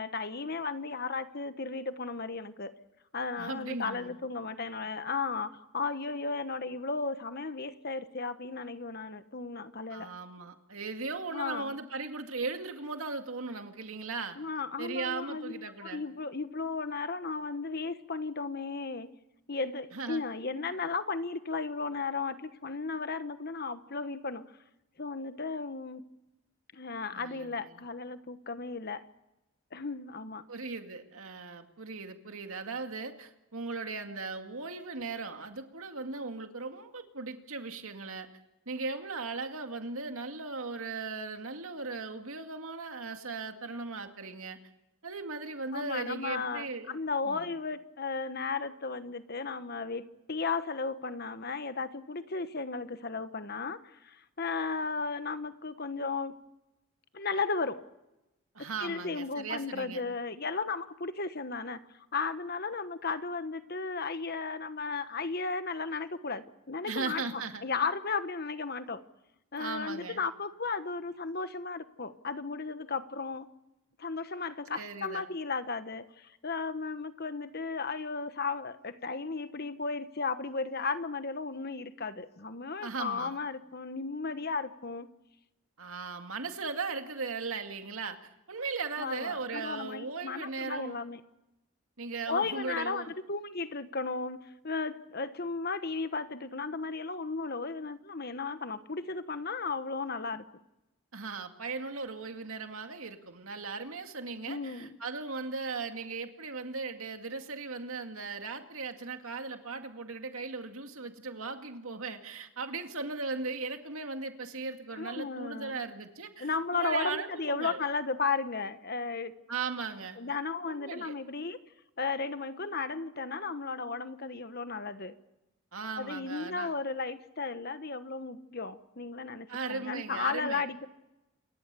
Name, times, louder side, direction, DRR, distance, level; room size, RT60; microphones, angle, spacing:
voice 1, 0.0-2.7 3.1-10.1 11.3-11.8 14.4-19.1 19.5-24.4 25.0-26.0 26.7-29.1 29.7-30.4 45.7-50.0 50.3-56.3 57.1-57.9 58.6-61.8 62.1-69.0 69.5-73.5 74.0-85.1 89.0-91.2 92.3-100.5 104.5-104.9 115.0-115.8 116.4-119.3 120.2-121.6 122.0-125.1 126.0-130.9, left 4 dB, 45° left, 11 dB, 1.2 m, -35 dB
voice 2, 3.4-4.2 9.9-14.4 14.8-16.0 19.9-20.2 27.1-27.8 30.5-38.3 38.7-44.6 45.0-47.0 47.2-47.5 58.5-60.0 66.8-67.7 69.5-70.2 74.8-75.3 82.8-83.4 85.8-88.2 88.5-91.0 92.0-93.1 101.1-117.8 119.5-120.2 120.7-121.2 125.7-126.7 129.5-130.7, right 4 dB, 70° right, 6 dB, 2.2 m, -38 dB
28.0 x 22.5 x 6.9 m, 0.95 s
head